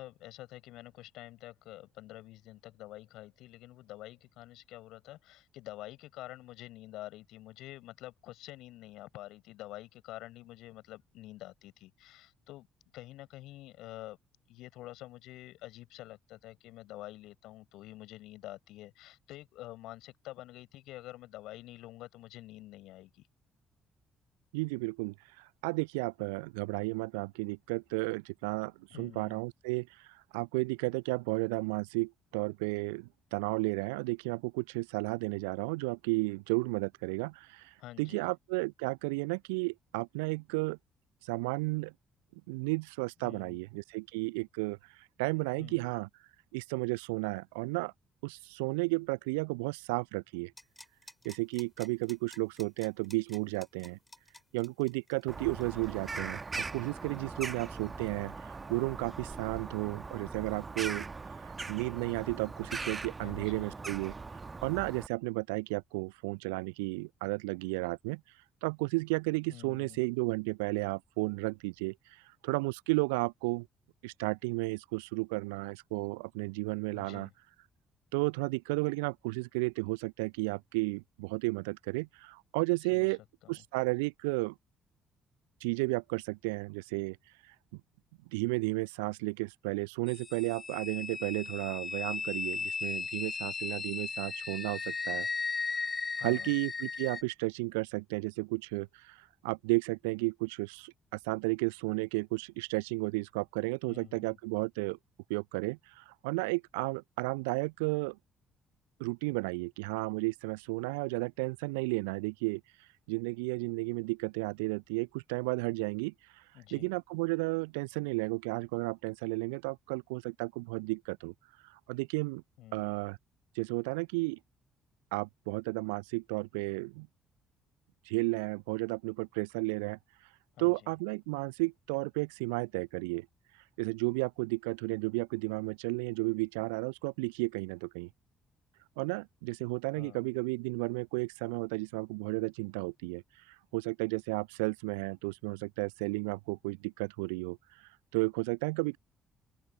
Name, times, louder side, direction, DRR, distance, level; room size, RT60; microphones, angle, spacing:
voice 1, 0.0-12.7 12.9-14.2 14.5-23.3 28.9-29.4 37.8-38.3 43.2-43.6 45.6-45.9 63.2-63.7 69.5-70.0 76.9-77.3 82.8-83.1 83.4-83.6 96.2-96.5 103.9-104.4 116.5-116.9 122.6-123.0 130.5-130.9 139.9-140.3, left 16 dB, 65° left, 5.7 m, -48 dB
voice 2, 24.5-30.1 30.3-40.8 41.2-41.9 42.5-44.8 45.2-46.1 46.5-47.9 48.2-50.5 51.2-54.0 54.5-61.1 61.4-64.1 64.6-68.2 68.6-71.9 72.4-73.7 74.0-77.3 78.1-83.2 83.5-84.5 85.6-87.2 88.3-95.3 96.2-100.9 101.2-105.0 105.3-108.2 109.0-112.6 113.1-116.1 116.7-121.3 121.6-122.4 122.7-123.2 123.6-124.4 125.1-127.1 128.1-130.0 130.6-133.3 133.8-138.1 139.0-143.2 143.5-147.6 148.1-149.0, right 28 dB, 70° right, 0.5 m, -33 dB
sound 1, 50.6-58.1 58.4-58.5, left 1 dB, 10° left, 7.5 m, -54 dB
Bird vocalization bird call bird song, 55.3-65.1, right 4 dB, 30° right, 1.3 m, -41 dB
sound 2, 90.1-97.2, left 4 dB, 35° left, 1.7 m, -36 dB
open air
figure-of-eight pair, 45°, 0 cm